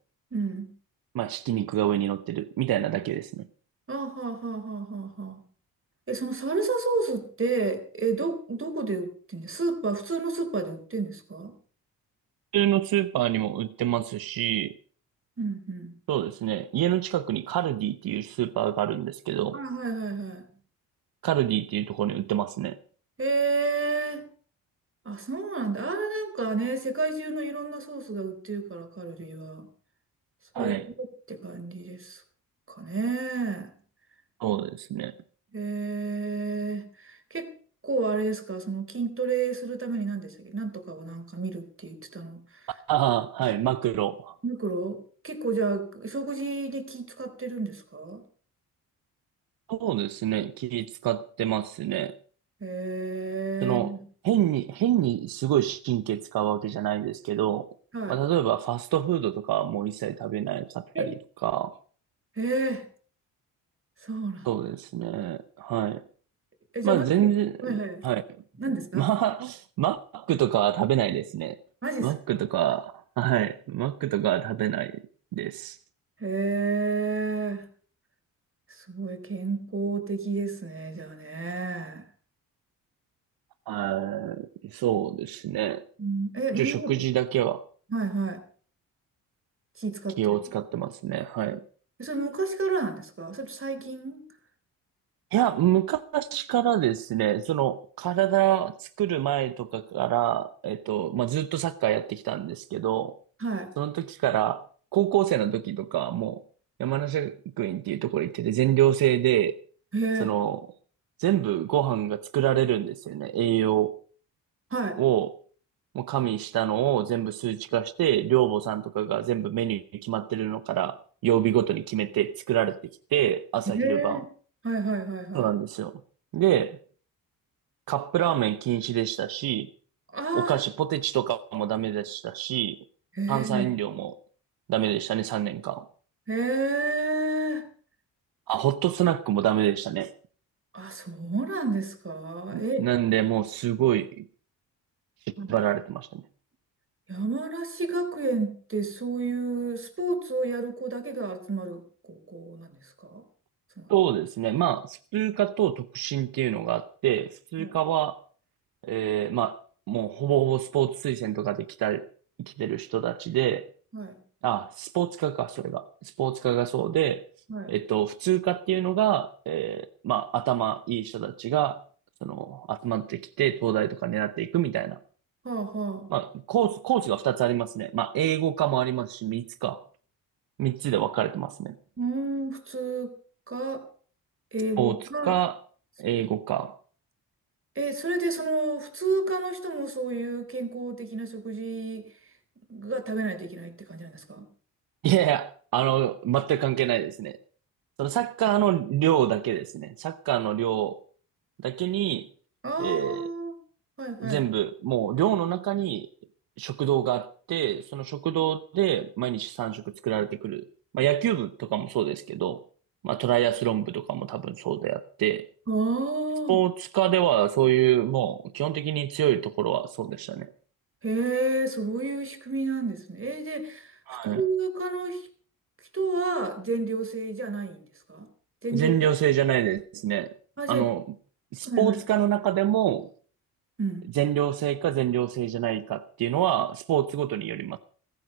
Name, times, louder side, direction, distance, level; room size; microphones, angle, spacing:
voice 1, 0.3-0.7 3.9-5.4 6.1-11.5 15.4-15.9 19.5-20.5 23.2-24.3 25.1-29.7 30.6-32.2 32.7-33.7 35.5-37.5 37.8-42.4 44.4-45.0 45.2-48.2 52.6-54.0 57.9-58.2 60.9-61.1 62.4-62.9 64.0-64.5 66.7-67.1 67.6-68.1 68.6-69.1 71.8-72.1 76.2-77.7 78.7-82.1 86.0-86.9 87.9-88.4 89.8-90.4 92.0-94.2 103.4-103.7 109.9-110.3 114.7-115.0 123.7-124.3 124.6-125.5 130.1-130.6 133.2-133.7 136.3-137.6 140.7-142.9 145.4-145.6 147.1-151.8 152.1-153.2 153.8-153.9 157.6-157.8 163.9-164.2 167.5-167.8 175.4-176.1 182.0-183.1 183.5-183.8 184.5-185.4 187.8-192.0 192.7-194.5 202.6-203.6 204.0-204.4 215.7-216.6 221.0-223.9 224.3-225.3 225.9-228.3 228.6-228.9 230.6-230.9 231.6-232.0 233.8-234.0, right 3 dB, 35° right, 4.2 m, -30 dB
voice 2, 1.1-3.5 12.5-14.8 16.1-19.6 21.2-22.8 30.5-30.9 34.4-35.1 42.9-44.4 49.7-52.1 53.6-53.9 54.2-57.7 58.1-61.1 61.4-61.8 64.4-66.0 66.8-67.7 68.0-68.2 68.9-71.6 72.0-75.0 75.3-75.8 83.7-85.8 86.5-87.6 90.2-91.6 95.3-103.2 103.8-104.6 104.9-106.4 106.8-109.6 110.2-110.6 111.2-114.0 115.0-115.3 115.9-122.8 123.1-124.2 125.3-126.0 126.3-126.8 127.9-129.7 130.3-132.8 133.3-134.2 134.7-135.9 138.5-140.1 142.5-144.3 145.5-146.2 153.9-158.2 158.8-159.6 159.9-162.1 162.4-163.7 164.4-167.2 167.7-171.8 172.2-175.0 176.1-179.8 180.6-181.7 184.8-185.6 186.0-186.8 195.0-197.4 198.0-201.0 201.6-202.3 202.8-203.2 204.2-206.1 206.6-210.7 210.9-212.6 213.0-215.5 216.5-220.5 224.1-224.4 228.7-230.3 230.7-231.0 231.5-233.1 234.1-237.8, right 12 dB, 65° right, 0.8 m, -26 dB
15.5 x 14.0 x 5.3 m
supercardioid pair, 55°, 39 cm